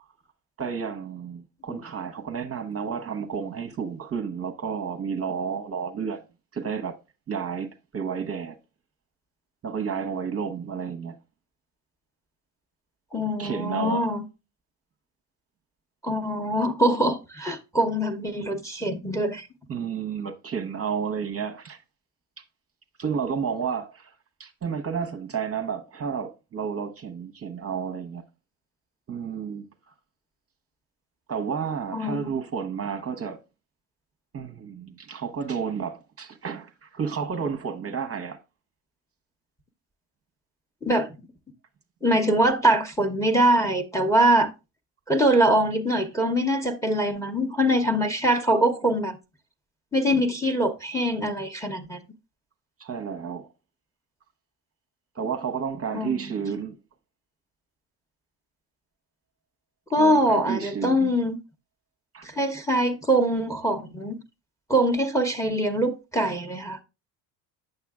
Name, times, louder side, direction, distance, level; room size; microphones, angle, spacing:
voice 1, 0.6-6.2 6.5-7.0 7.3-8.5 9.6-11.1 13.4-14.1 19.7-21.8 23.0-24.1 24.4-28.2 29.1-29.9 31.3-33.4 34.3-38.4 52.8-53.5 55.1-56.8 60.0-61.1 62.1-62.3, right 6 dB, 30° right, 0.8 m, -31 dB
voice 2, 13.1-14.2 16.0-19.5 31.9-32.3 40.8-41.1 42.0-44.5 45.1-49.2 49.9-52.0 55.9-56.3 59.9-61.4 62.2-64.1 64.7-66.8, right 1 dB, 5° left, 0.9 m, -23 dB
8.3 x 6.7 x 2.3 m
supercardioid pair, 85°, 47 cm